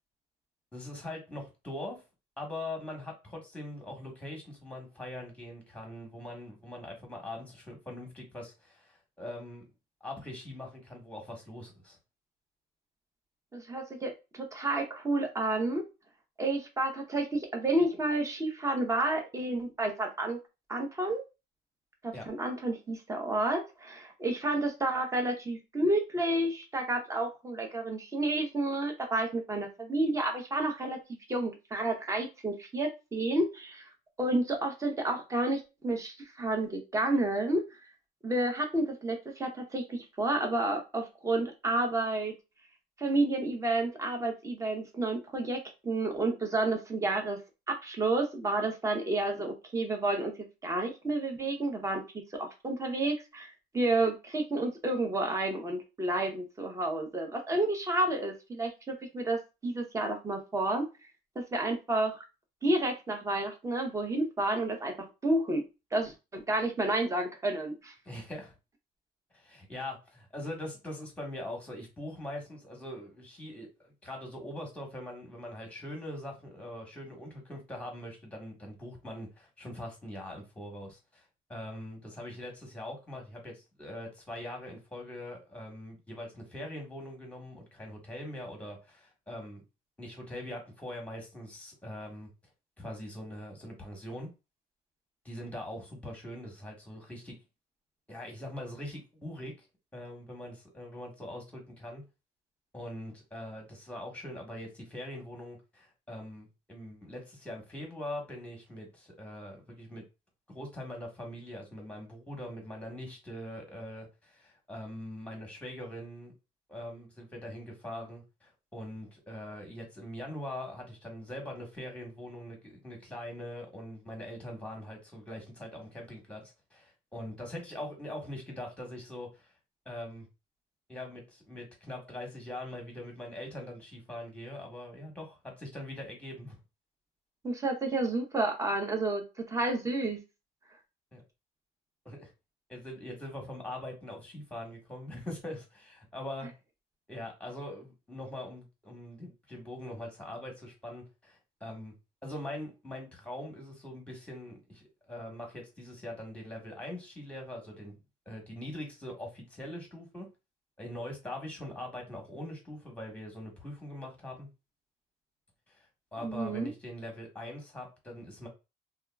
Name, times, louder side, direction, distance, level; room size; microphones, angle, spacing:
voice 1, 0.7-2.0 2.4-9.6 10.0-12.0 22.1-22.3 68.0-68.5 69.3-89.6 90.0-92.3 92.8-94.3 95.2-97.3 98.1-99.7 99.9-102.0 102.7-110.0 110.5-116.3 116.7-129.5 129.8-130.2 130.9-136.6 141.1-141.2 142.0-142.3 142.7-146.5 147.1-151.9 152.2-158.0 158.3-160.3 160.8-164.5 165.7-165.8 166.1-168.5, left 1 dB, 5° left, 1.1 m, -42 dB
voice 2, 13.5-15.8 16.4-20.4 20.7-21.2 22.0-31.0 31.3-33.8 34.2-37.6 38.2-42.3 43.0-47.4 47.7-50.3 50.6-60.8 61.4-62.2 62.6-65.6 65.9-67.9 137.4-140.2 166.2-166.7, right 2 dB, 20° right, 0.7 m, -30 dB
2.8 x 2.3 x 2.2 m
cardioid pair, 110°, 17 cm